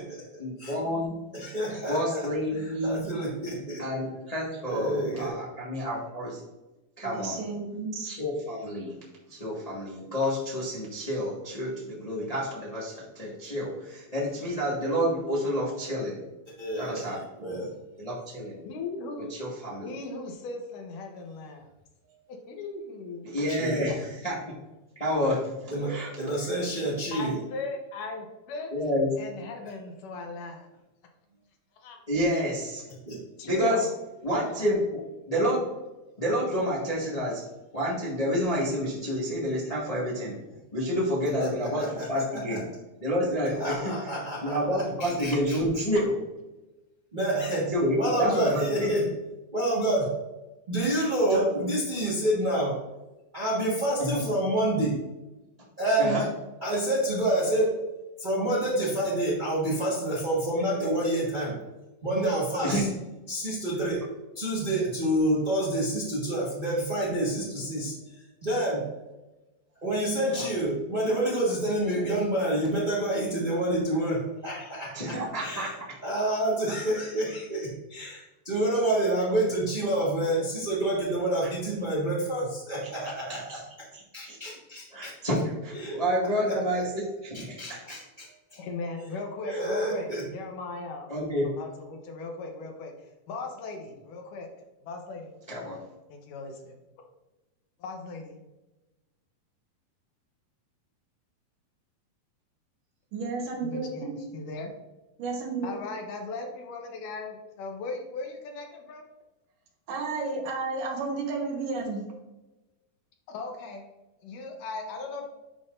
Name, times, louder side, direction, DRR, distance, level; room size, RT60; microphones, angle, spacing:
voice 1, 0.4-1.2 1.8-3.1 3.8-6.4 7.0-7.4 8.0-9.0 9.3-16.2 16.8-17.2 18.0-18.6 19.2-19.9 23.2-23.9 24.2-24.4 24.9-25.5 25.9-26.1 28.7-29.1 32.1-32.8 33.4-33.9 34.2-35.0 35.3-35.6 36.2-37.4 37.7-40.4 40.7-42.6 43.0-43.9 44.4-46.2 47.7-48.9 51.0-51.4 54.0-54.2 56.0-56.2 62.6-62.8 70.4-70.5 74.9-75.7 83.3-83.6 84.2-84.4 84.9-87.8 89.5-89.6 91.1-91.5 95.5-95.8, equal, 35° left, -6 dB, 0.6 m, -29 dB
voice 2, 1.3-2.3 2.8-3.8 4.6-5.3 16.6-17.7 23.5-23.9 25.7-27.4 33.1-33.2 41.4-42.6 43.6-44.6 45.0-45.6 47.1-47.7 48.0-49.1 49.5-50.1 50.7-52.8 53.3-55.0 55.8-56.2 56.6-57.7 58.2-61.5 62.0-62.9 63.3-64.0 64.3-68.9 69.8-83.6 84.1-85.1 85.7-86.0 86.4-86.5 87.3-88.6 89.4-90.2, right 1 dB, 60° right, -6 dB, 0.4 m, -28 dB
voice 3, 7.0-8.1 103.1-104.1 105.2-105.8 109.9-112.1, right 3 dB, 75° right, 1 dB, 2.8 m, -32 dB
voice 4, 18.7-19.3 19.8-21.7 22.3-23.3 27.1-28.7 29.2-30.7 31.8-32.0 33.4-33.9 34.3-34.7 88.6-91.2 91.6-94.5 94.8-95.3 96.1-96.8 97.8-98.4 103.7-104.7 105.6-109.1 113.3-113.8 114.2-115.3, left 3 dB, 75° left, 3 dB, 2.4 m, -38 dB
10.0 x 5.8 x 2.6 m, 1.0 s
omnidirectional pair, 4.0 m